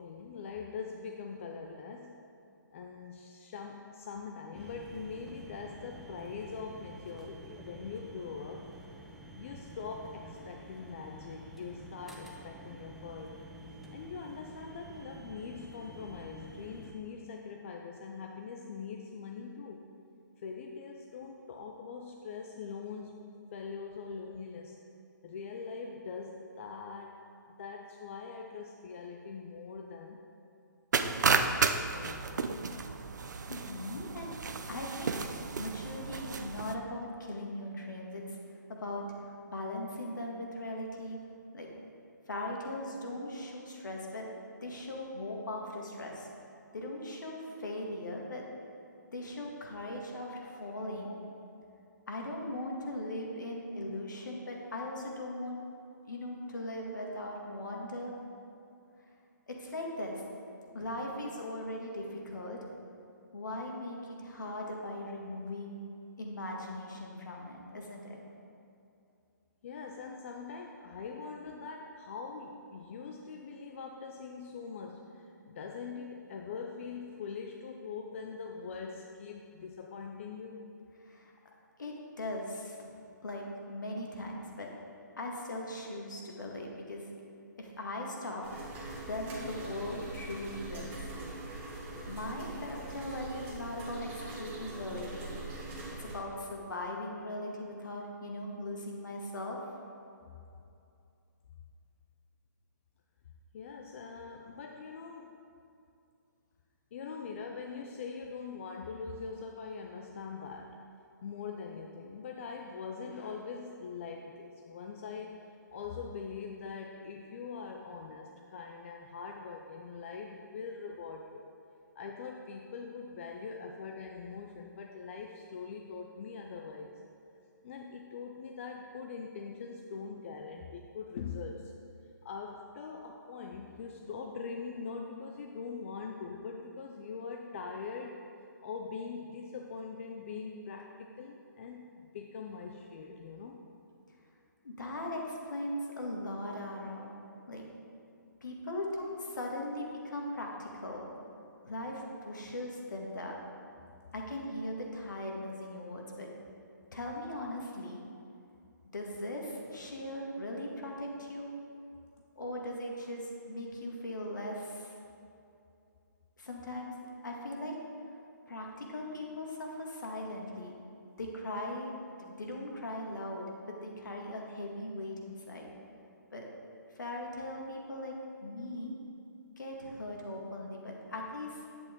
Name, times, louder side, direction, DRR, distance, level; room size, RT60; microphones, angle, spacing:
voice 1, 0.0-2.2 2.7-8.7 9.3-13.4 13.9-19.9 20.4-24.8 25.2-27.2 27.6-30.2 31.7-32.6 50.5-51.2 60.6-60.7 69.6-80.6 82.9-83.0 103.5-105.4 106.9-110.8 111.2-121.5 122.0-127.1 127.6-131.7 132.2-138.2 138.6-143.7 153.9-154.0 165.0-165.1, left 5 dB, 40° left, 2 dB, 0.6 m, -43 dB
sound 1, 4.5-16.9, right 1 dB, ahead, 0.8 m, -49 dB
sound 2, 30.9-36.7, right 4 dB, 65° right, 0.6 m, -32 dB
voice 2, 33.5-34.3 34.7-41.2 41.5-41.7 42.3-44.3 44.6-46.3 46.7-48.5 49.1-51.2 52.1-55.6 56.0-58.1 59.5-60.1 60.7-62.7 63.3-65.9 66.2-68.2 81.0-81.3 81.8-82.9 83.2-84.7 85.2-87.2 87.6-88.5 89.1-91.1 92.1-95.3 95.9-99.6 136.3-136.4 144.6-147.1 147.5-147.7 148.4-151.0 151.6-153.3 154.1-156.3 156.9-158.0 158.9-161.5 162.4-164.9 166.4-167.8 168.5-170.7 171.2-171.9 172.2-175.7 176.3-176.4 176.9-178.1 178.4-179.0 179.6-181.7, left 1 dB, 70° left, 0 dB, 1.9 m, -39 dB
sound 3, 88.4-96.2, right 2 dB, 20° right, 1.4 m, -43 dB
10.0 x 8.7 x 3.8 m, 2.6 s
figure-of-eight pair, 140°, 11 cm